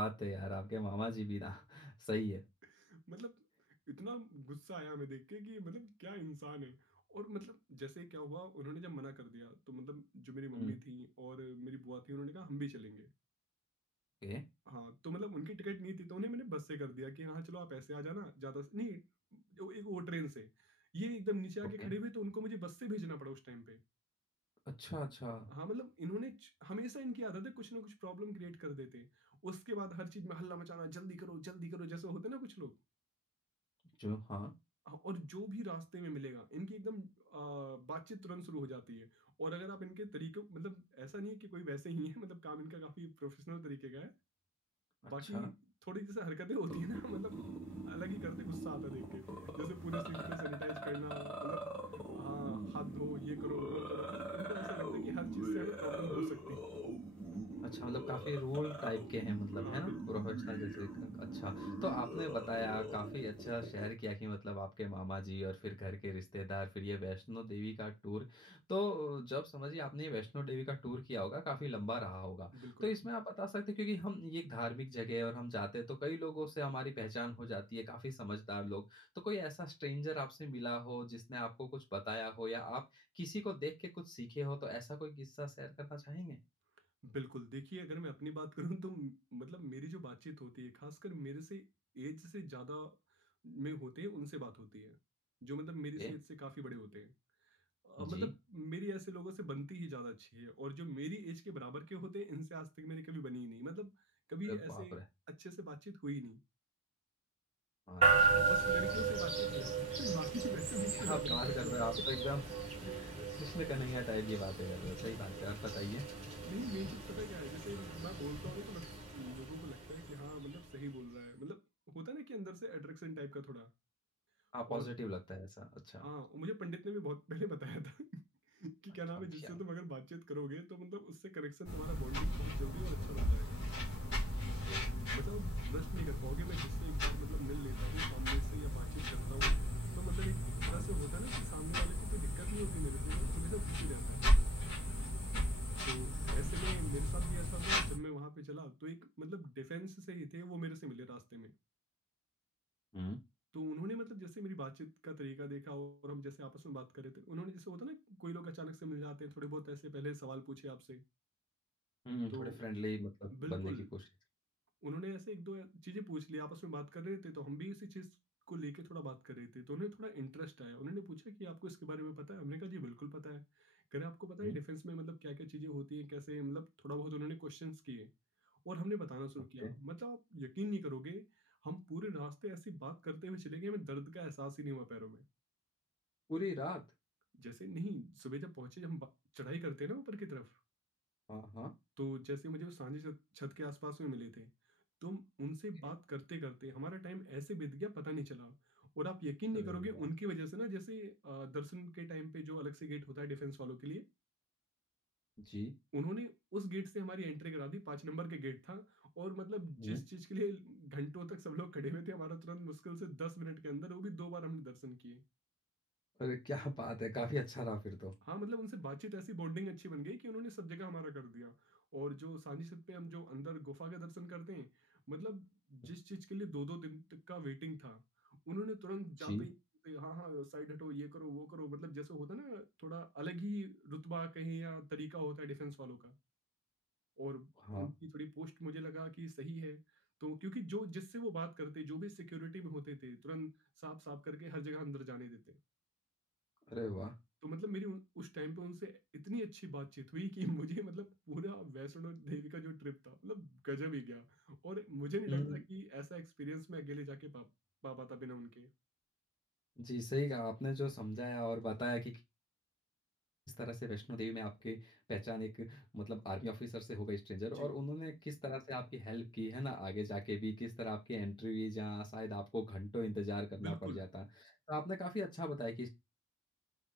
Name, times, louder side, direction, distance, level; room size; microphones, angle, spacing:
voice 1, 0.0-2.4 10.6-10.8 14.2-14.4 21.8-21.9 24.7-25.5 34.0-34.5 45.3-45.5 57.7-86.4 96.0-96.1 98.0-98.3 104.4-105.0 107.9-108.5 110.9-112.4 112.8-116.0 124.5-126.1 134.7-134.8 140.7-140.9 146.3-146.5 152.9-153.2 162.0-163.7 174.4-174.6 179.6-179.7 186.3-186.8 191.3-191.7 195.8-195.9 199.5-199.8 205.5-205.7 209.8-210.0 216.2-218.1 229.3-229.4 237.7-237.9 246.7-247.1 255.3-255.6 259.8-262.1 263.6-275.9, left 1 dB, 20° left, 0.9 m, -41 dB
voice 2, 2.8-3.3 3.9-6.8 7.1-13.1 14.7-19.0 19.3-20.5 20.9-23.8 25.5-29.1 29.4-32.7 34.9-39.1 39.4-44.1 45.0-45.5 45.9-47.5 47.8-56.6 59.6-60.1 72.5-72.9 87.0-91.6 91.9-92.9 93.4-95.0 95.4-97.1 97.8-103.9 104.3-105.0 105.4-106.4 108.4-111.8 116.5-121.6 121.9-123.7 124.7-124.9 126.0-128.3 128.5-133.6 135.1-139.6 139.9-144.3 145.8-151.5 153.5-161.0 162.3-162.6 163.3-163.9 164.8-168.1 168.5-178.1 178.6-181.2 181.6-185.2 187.4-189.1 189.3-190.5 192.0-194.5 195.0-198.5 199.0-204.0 205.9-208.8 209.2-215.2 218.2-224.7 225.1-228.0 228.5-229.5 229.8-236.1 237.2-239.8 240.2-243.5 243.8-245.4 247.4-248.9 249.2-257.5 257.8-258.7 267.5-267.7 273.5-274.1, right 1 dB, 55° right, 0.8 m, -44 dB
sound 1, 46.7-63.9, right 2 dB, 5° left, 1.5 m, -44 dB
sound 2, 108.0-121.0, right 5 dB, 25° right, 1.1 m, -36 dB
Sandy Footsteps and scrapes, 131.7-148.0, equal, 50° left, 2.1 m, -36 dB
5.1 x 2.4 x 3.7 m
head